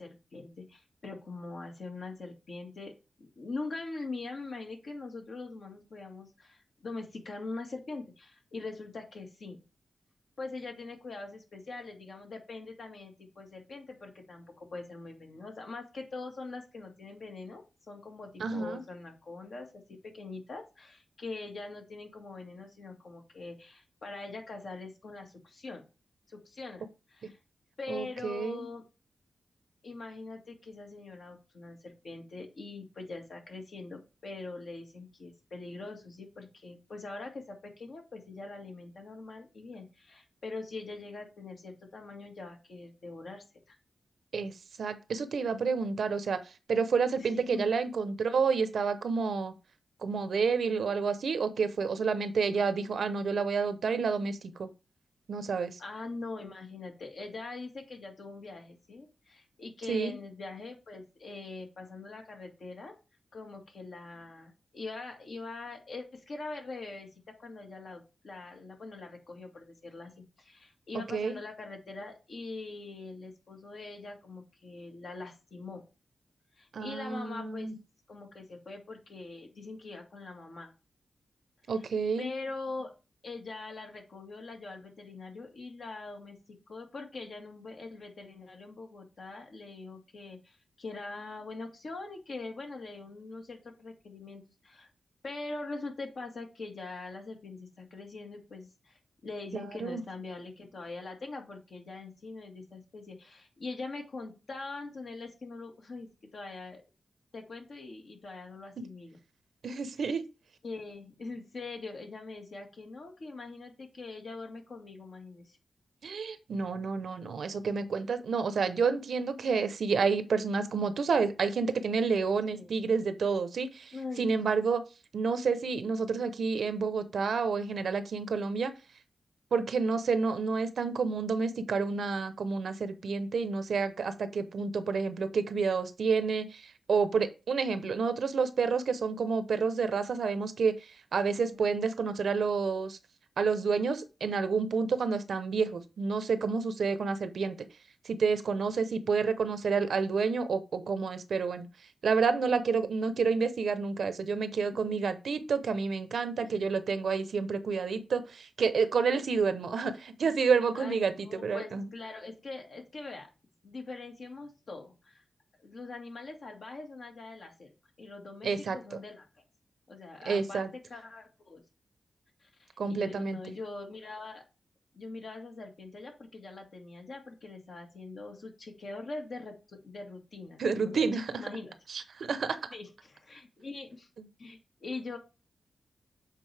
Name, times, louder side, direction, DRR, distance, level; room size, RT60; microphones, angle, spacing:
voice 1, 0.0-9.6 10.4-25.8 26.3-27.4 27.8-28.8 29.8-43.8 47.2-47.7 55.8-62.9 63.3-75.8 76.5-77.7 78.1-80.7 81.7-81.8 82.2-82.9 83.2-94.9 95.2-106.8 107.3-109.2 110.0-110.1 110.6-115.6 122.5-122.7 123.9-124.5 141.3-141.6 156.4-156.6 160.7-163.3 163.6-165.2 165.6-167.7 168.0-169.3 169.9-171.6 172.4-174.4 174.9-181.1 181.4-181.8 182.7-184.1 184.4-185.2, left 3 dB, 60° left, 2 dB, 1.9 m, -43 dB
voice 2, 18.4-18.8 27.9-28.6 44.3-46.4 46.7-49.5 50.0-54.7 55.3-55.8 59.9-60.1 70.9-71.4 76.7-77.7 81.7-82.3 99.8-100.0 108.8-108.9 109.6-110.2 116.0-124.8 125.1-128.7 129.5-143.0 143.4-147.6 148.0-151.7 152.0-161.9 168.4-169.0 170.3-170.7 172.8-173.4 180.6-181.4 181.9-182.6 184.2-184.3, right 5 dB, 75° right, 11 dB, 0.8 m, -29 dB
7.5 x 4.0 x 3.4 m, 0.30 s
wide cardioid pair, 100°, 0 cm